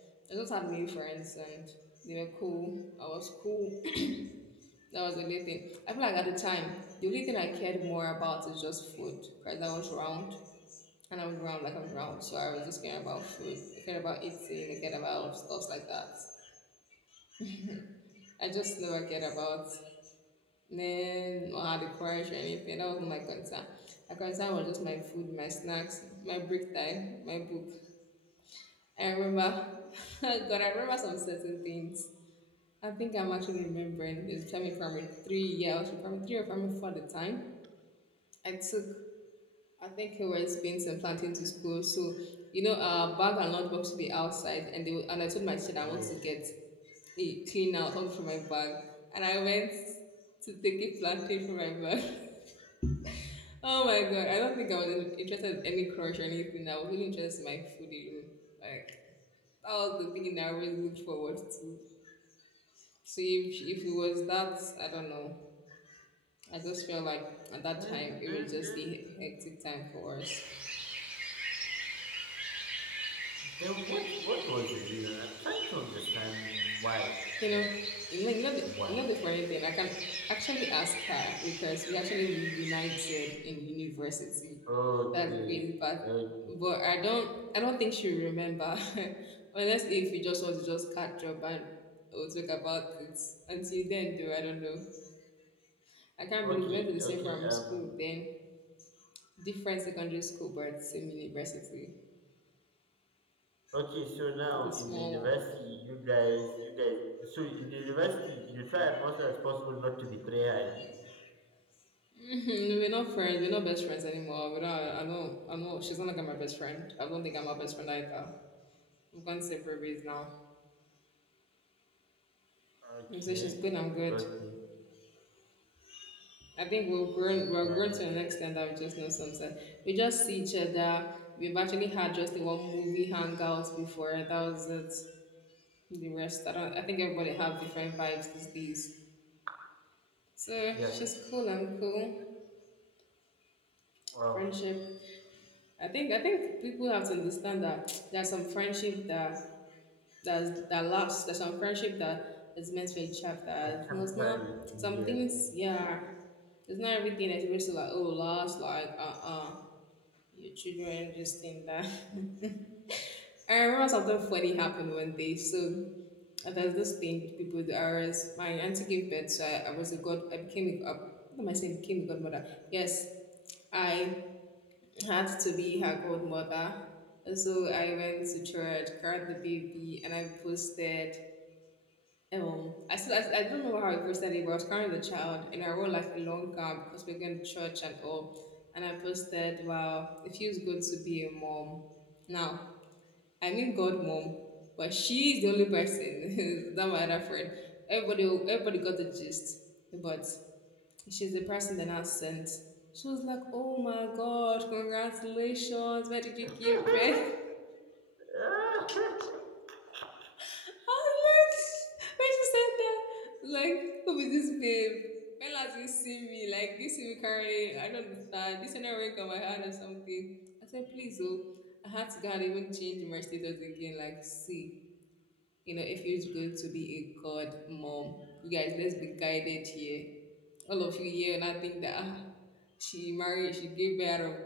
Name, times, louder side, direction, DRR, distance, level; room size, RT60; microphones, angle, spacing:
voice 1, 0.3-1.6 2.0-4.2 4.9-9.2 9.4-10.3 11.1-16.1 17.3-17.8 18.4-19.6 20.7-23.7 24.1-27.7 28.5-28.7 29.0-31.9 32.8-37.4 38.4-39.0 39.8-46.5 47.2-48.8 49.1-49.8 50.5-52.2 52.6-58.3 58.6-58.8 59.6-61.8 63.1-65.3 65.9-66.0 66.5-69.3 69.6-70.4 77.4-77.8 78.1-80.0 80.3-84.6 85.1-86.0 86.5-91.7 92.1-93.1 93.5-94.8 96.2-98.3 99.4-101.9 104.5-105.4 111.1-111.3 112.2-118.3 119.1-120.3 123.1-124.2 125.9-126.3 126.6-135.0 135.9-138.9 140.5-142.3 144.3-145.2 145.8-149.4 150.2-152.3 152.6-154.4 154.8-156.1 156.7-159.6 160.4-162.6 162.9-165.8 166.4-171.0 171.3-173.0 173.7-174.2 175.0-176.8 177.2-181.1 182.3-188.3 188.7-190.1 190.3-191.8 192.3-192.6 193.4-194.4 194.8-199.4 199.9-200.4 201.1-202.6 202.9-207.3 208.9-209.0 210.4-215.1 215.4-220.3 220.7-221.4 221.8-224.1 224.5-224.7 225.7-228.2 228.4-230.1 230.7-232.2 232.8-234.4, left 2 dB, 30° left, 5 dB, 2.2 m, -35 dB
voice 2, 45.8-46.1 67.8-68.8 73.4-77.2 77.5-77.7 78.7-78.9 84.7-85.7 86.0-86.5 96.4-98.0 103.7-107.0 107.3-110.9 122.8-123.6 124.1-124.5 127.3-127.9 128.2-128.3 137.6-137.7 140.7-140.9 144.1-144.4 153.6-155.2 206.4-207.3 208.3-209.4 209.7-210.3 210.8-210.9, right 2 dB, 65° right, 6 dB, 3.5 m, -35 dB
sound 1, 70.2-83.3, right 1 dB, 5° right, 5.6 m, -40 dB
27.5 x 21.5 x 6.2 m, 1.5 s
head